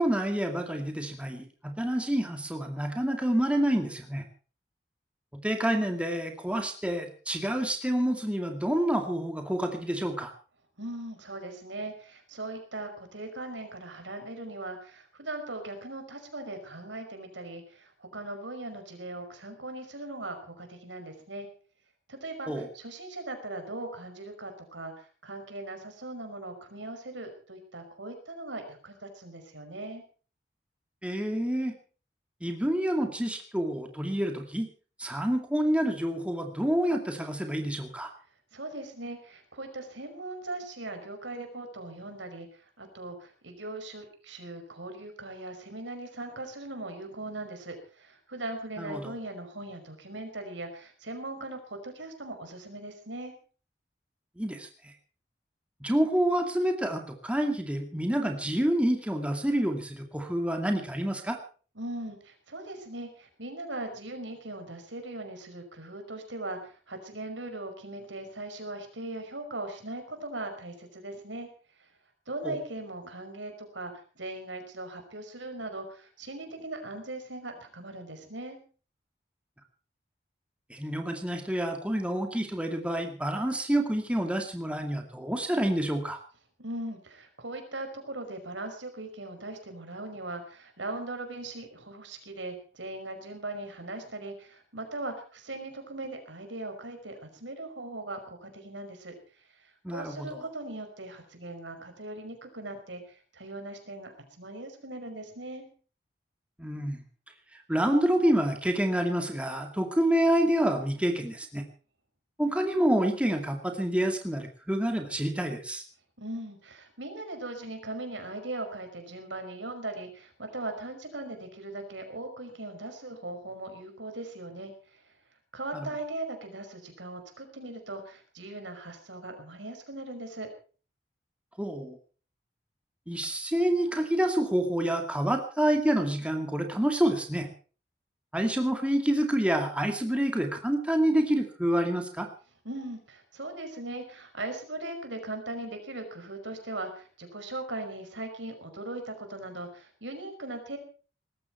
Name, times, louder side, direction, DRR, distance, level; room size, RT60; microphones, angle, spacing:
voice 1, 0.0-4.2 5.3-10.3 22.5-22.7 31.0-31.7 32.4-34.7 35.0-38.1 48.8-49.1 54.4-54.9 55.8-61.4 72.4-72.5 80.7-86.2 99.8-100.4 106.6-107.0 107.7-111.6 112.4-115.8 125.7-125.9 131.6-132.0 133.1-137.5 138.3-142.3, right 1 dB, 5° right, 3 dB, 2.3 m, -28 dB
voice 2, 10.8-21.5 22.1-30.0 38.5-53.3 61.8-71.5 71.8-71.9 72.3-78.6 86.6-99.2 99.6-105.7 116.2-125.0 125.5-130.5 142.6-150.8, right 2 dB, 90° right, 6 dB, 5.3 m, -39 dB
19.5 x 14.5 x 4.5 m, 0.39 s
head